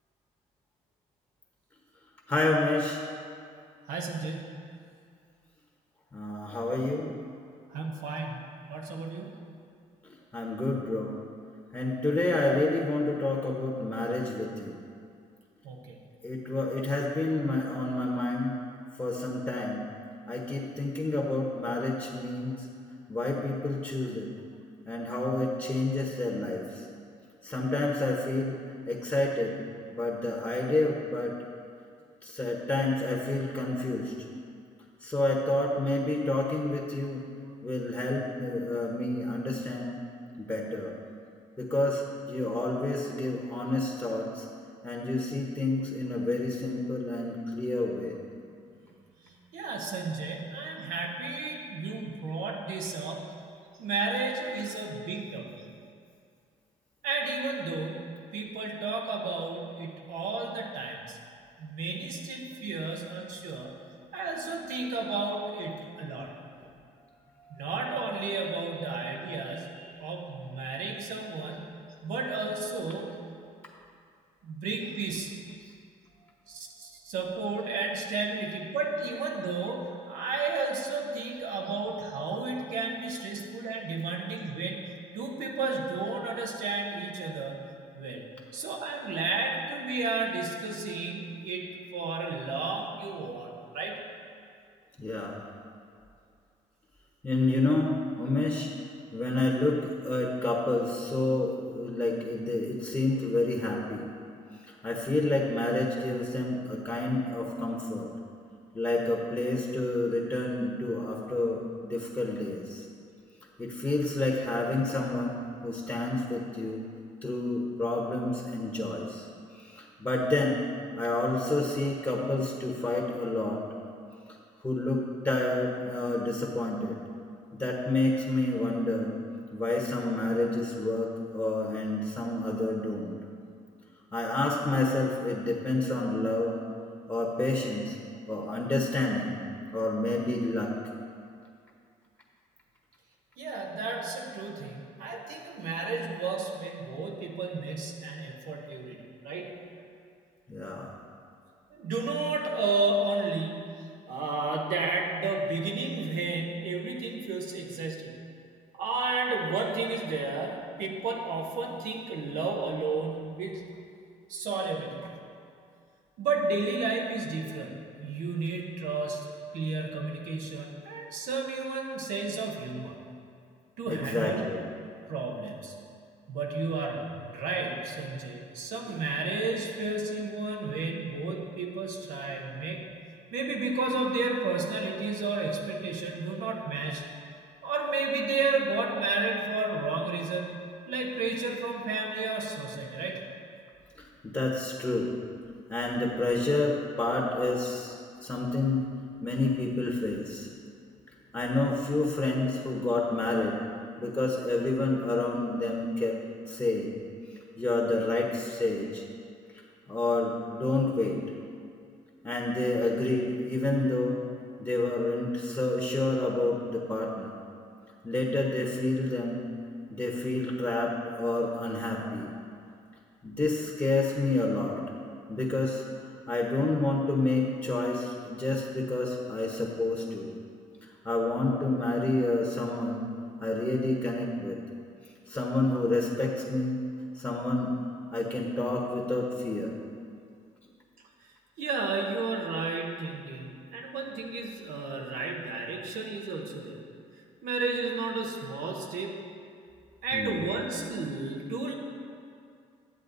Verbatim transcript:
Hi Umesh, Hi Sanjay, uh, how are you? I'm fine. What's about you? I'm good, bro. And today I really want to talk about marriage with you. Okay. It wa- it has been my, on my mind for some time. I keep thinking about marriage means, why people choose it, and how it changes their lives. Sometimes I feel excited, but the idea, but at times I feel confused. So I thought maybe talking with you will help uh, me understand better, because you always give honest thoughts and you see things in a very simple and clear way. Yeah, Sanjay, I'm happy you brought this up. Marriage is a big topic. And even though people talk about it all the times, many still fears unsure. I also think about it a lot. Not only about the ideas of marrying someone, but also bring peace support and stability. But even though I also think about how it can be stressful and demanding when two people don't understand each other well. So I'm glad to be are discussing it for a long you want, right? Yeah. And you know, Umesh, when I look at couples, so like it, it seems very happy. I feel like marriage gives them a kind of comfort, like a place to return to after difficult days. It feels like having someone who stands with you through problems and joys. But then I also see couples to fight a lot, who look tired or disappointed. That makes me wonder why some marriages work or, and some other don't. I ask myself, it depends on love or patience or understanding or maybe luck. Yeah, that's a true thing. I think marriage works when both people makes an effort every day, right? Yeah. Do not uh, only uh, that the beginning when everything feels exhausting. And one thing is there, people often think love alone will solve everything. But daily life is different. You need trust, clear communication, and some even sense of humor to handle Exactly. problems. But you are right, Sanjay. Some marriage fails even when both people try. Make maybe because of their personalities or expectation do not match, or maybe they are got married for wrong reason, like pressure from family or society. Right? That's true. And the pressure part is something many people face. I know few friends who got married because everyone around them kept saying, "You're the right stage," or "Don't wait." And they agreed even though they weren't so sure about the partner. Later they feel them, they feel trapped or unhappy. This scares me a lot because I don't want to make choice just because I supposed to. I want to marry uh, someone I really connect with, someone who respects me, someone I can talk without fear. Yeah, you're right thinking. And one thing is, uh, right direction is also there. Marriage is not a small step, and once Hmm. l- two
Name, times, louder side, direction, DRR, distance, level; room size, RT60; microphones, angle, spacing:
voice 1, 2.3-3.0 6.1-7.1 10.3-11.1 11.7-14.8 16.2-18.5 19.0-19.9 20.3-22.7 23.1-24.3 24.9-26.8 27.4-28.6 28.9-29.6 30.0-31.4 32.2-34.1 35.0-37.2 37.6-40.0 40.4-40.9 41.6-44.4 44.8-48.2 51.9-52.0 54.2-54.4 54.8-54.9 67.3-67.6 75.2-75.3 95.0-95.4 97.2-98.7 99.1-104.1 104.8-108.1 108.7-112.9 113.6-116.8 117.2-119.3 119.5-120.7 121.0-123.6 124.6-127.0 127.5-129.1 129.5-133.1 134.1-136.6 137.1-138.0 138.3-139.4 139.7-140.7 150.5-150.9 173.9-174.7 194.2-195.1 195.7-197.9 198.2-198.8 199.2-200.5 201.3-203.6 204.0-206.2 206.5-207.0 207.6-209.0 209.9-211.2 212.2-214.2 214.6-217.3 218.0-219.4 219.9-222.3 223.2-224.8 225.3-225.8 226.3-230.3 231.0-233.1 233.4-234.6 235.3-236.8 237.1-237.8 238.1-239.7 250.1-250.6, left 2 dB, 20° left, -2 dB, 1.2 m, -29 dB
voice 2, 3.9-4.7 7.7-8.4 8.7-9.4 15.6-16.0 49.2-53.4 53.8-55.6 57.0-61.2 61.6-63.7 64.1-66.3 67.6-73.2 74.4-75.4 76.5-87.6 87.9-88.2 88.5-94.0 143.4-149.5 151.7-158.1 158.7-163.7 164.3-165.1 166.2-169.3 169.5-173.0 173.8-174.4 175.1-175.7 176.3-182.9 183.3-187.0 187.6-193.2 241.6-246.8 247.4-249.2 250.0-251.7, right 3 dB, 90° right, 1 dB, 1.1 m, -32 dB
10.5 x 7.8 x 4.0 m, 2.3 s
cardioid pair, 90°, 14 cm